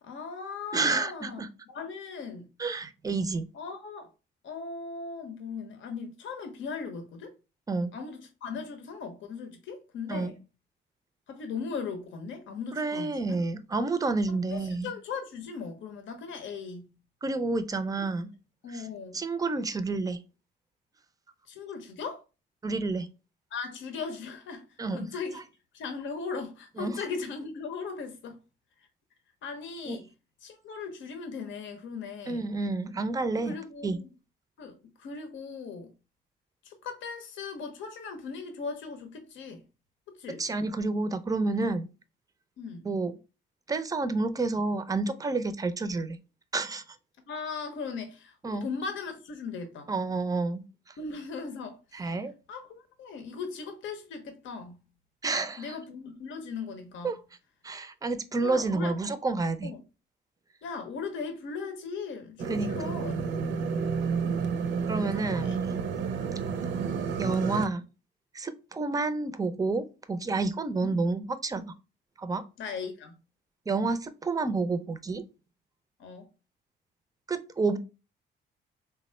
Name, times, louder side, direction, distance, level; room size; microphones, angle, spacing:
voice 1, 0.0-1.4 1.7-2.5 3.5-4.1 4.4-7.3 7.9-10.4 11.3-13.4 14.5-16.9 18.6-19.2 21.5-22.2 23.5-24.7 24.9-25.4 25.7-28.4 29.4-30.1 30.4-32.4 33.3-34.1 34.6-35.9 36.6-39.6 40.1-40.4 42.6-42.9 47.3-49.9 51.0-52.2 52.5-54.8 55.6-57.1 58.4-58.9 59.6-59.8 60.6-63.6 64.2-64.5 65.0-65.6 66.2-66.4 70.8-70.9 72.6-73.1 76.0-76.3, left 5 dB, 75° left, 0.7 m, -38 dB
voice 2, 0.7-1.5 2.6-3.5 7.7-7.9 10.1-10.3 12.7-14.9 17.2-18.3 18.7-18.9 19.1-20.2 22.6-23.1 24.8-25.1 26.8-27.0 29.9-30.0 32.3-33.5 33.8-34.0 40.4-41.9 42.8-43.1 43.7-46.2 46.5-46.8 48.4-48.7 49.9-50.9 51.9-52.3 55.2-55.7 57.0-57.2 57.6-59.7 62.4-62.9 64.9-65.5 67.2-67.8 68.3-71.6 72.2-72.4 73.7-75.2 77.3-77.8, right 3 dB, 20° right, 0.4 m, -29 dB
sound 1, 62.4-67.7, right 5 dB, 70° right, 0.5 m, -30 dB
3.4 x 2.0 x 4.3 m
cardioid pair, 90°, 20 cm